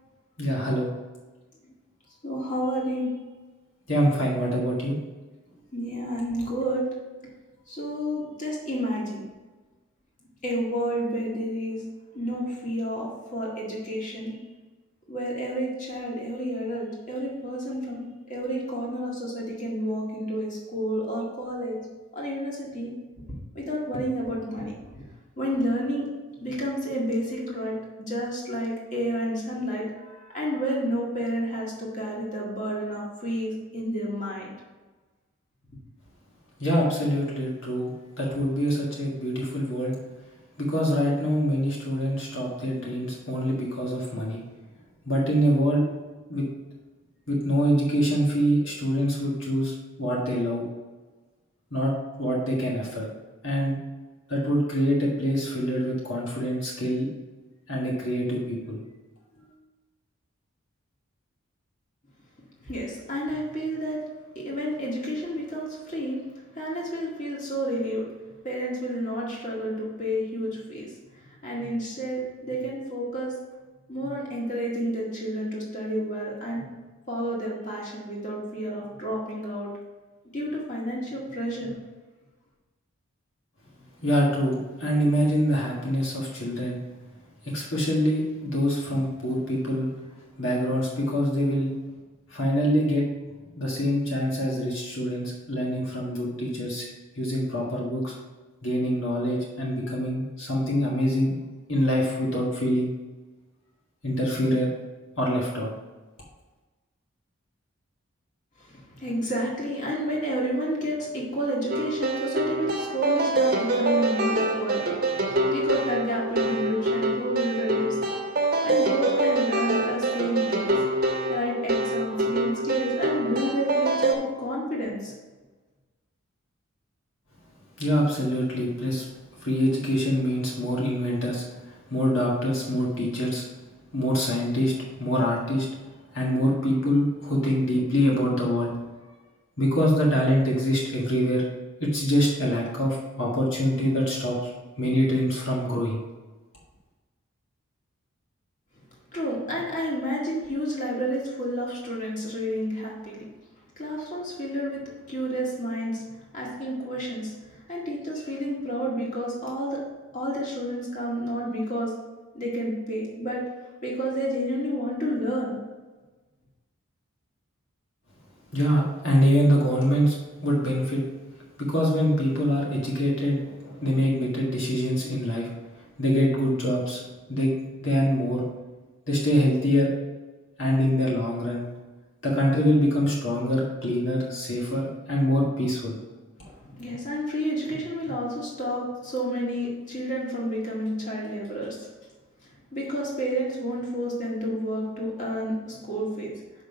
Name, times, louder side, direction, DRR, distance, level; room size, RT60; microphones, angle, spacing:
voice 1, 0.4-0.9 3.9-4.9 36.6-37.9 38.2-39.9 40.6-44.4 45.0-45.8 46.3-46.4 47.3-50.7 51.7-51.9 52.2-53.1 53.4-53.8 54.3-57.1 57.7-58.8 84.0-86.8 87.4-89.9 90.4-91.7 92.3-93.0 93.6-96.9 97.2-98.2 98.6-101.3 101.7-102.9 104.0-104.7 105.2-105.7 127.8-129.1 129.4-131.4 131.9-133.4 133.9-134.7 135.0-135.7 136.1-138.7 139.6-141.4 141.8-144.5 144.8-146.0 168.5-170.1 170.4-171.0 171.6-175.5 176.0-177.0 177.3-177.5 177.8-178.4 179.1-179.9 180.6-181.6 182.2-185.9, equal, 65° left, -4 dB, 1.7 m, -25 dB
voice 2, 2.2-3.1 5.7-6.9 7.7-9.3 10.4-11.8 12.1-14.4 15.1-21.8 22.1-22.9 23.6-24.7 25.4-26.1 26.4-34.5 62.6-64.0 64.4-66.2 66.5-68.1 68.4-70.8 71.3-73.3 73.9-76.6 77.1-79.7 80.3-81.7 109.0-115.0 115.2-118.1 118.6-120.8 121.3-125.1 149.1-153.2 153.8-154.8 155.1-156.0 156.3-159.8 160.1-161.9 162.3-163.4 163.8-165.6 186.6-191.9 192.7-196.3, equal, 35° left, -4 dB, 1.9 m, -30 dB
sound 1, 111.7-124.2, right 2 dB, 45° right, 1.1 m, -25 dB
6.5 x 5.4 x 4.8 m, 1.2 s
head